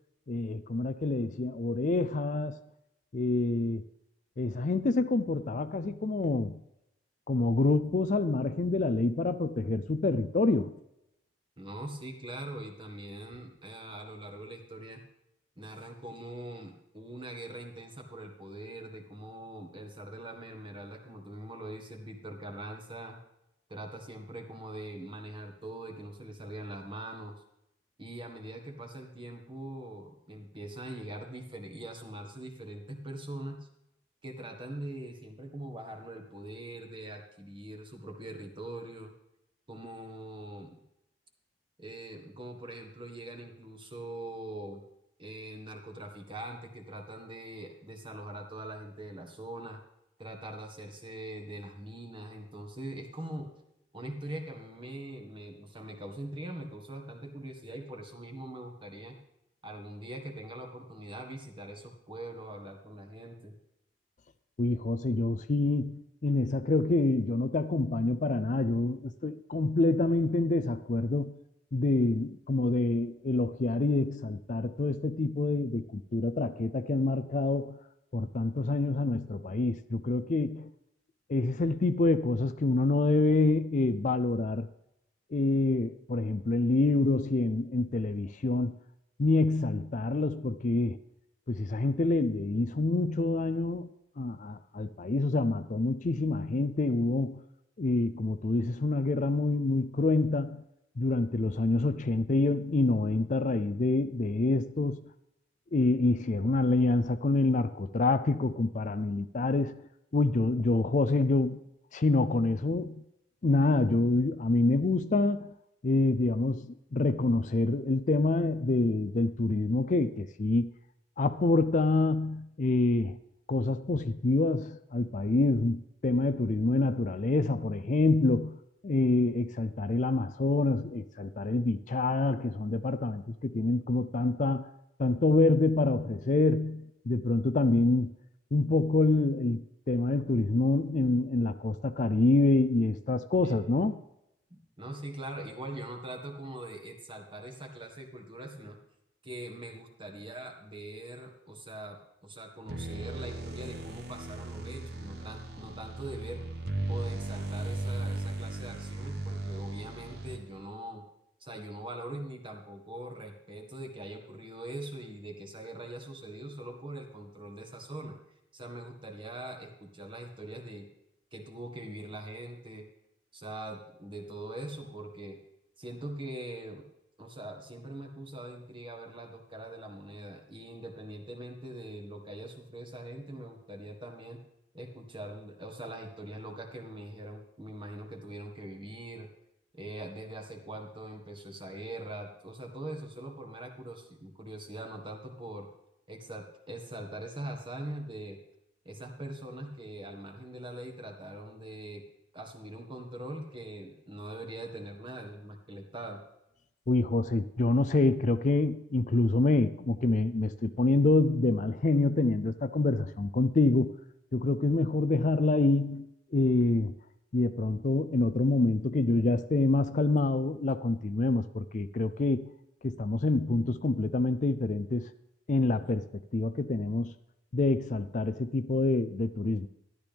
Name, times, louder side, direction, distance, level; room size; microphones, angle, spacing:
voice 1, 0.3-2.6 3.1-3.9 4.4-6.6 7.3-10.7 64.6-71.4 71.7-77.8 78.1-80.7 81.3-84.7 85.3-88.8 89.2-91.0 91.5-93.9 94.2-97.4 97.8-100.6 101.0-105.0 105.7-109.8 110.1-111.6 111.9-113.0 113.4-115.5 115.8-120.7 121.2-123.2 123.5-128.6 128.8-134.7 135.0-138.1 138.5-144.0 206.9-214.0 214.3-216.9 217.3-222.5 222.8-225.1 225.5-227.1 227.5-229.7, left 2 dB, 45° left, 0.5 m, -27 dB
voice 2, 11.6-15.0 15.6-23.2 23.7-27.3 28.0-33.7 34.2-39.1 39.7-40.7 41.8-44.8 45.2-49.8 50.2-53.5 53.9-59.2 59.6-63.6 143.4-143.6 144.5-148.8 149.2-156.4 156.9-161.0 161.4-168.2 168.5-170.9 171.3-172.9 173.3-175.4 175.8-176.8 177.2-184.4 184.7-189.3 189.7-195.7 196.1-198.4 198.8-202.0 202.3-206.2, right 1 dB, 30° right, 1.7 m, -42 dB
sound 1, 152.7-160.6, right 2 dB, 60° right, 1.0 m, -37 dB
12.5 x 12.0 x 3.5 m
head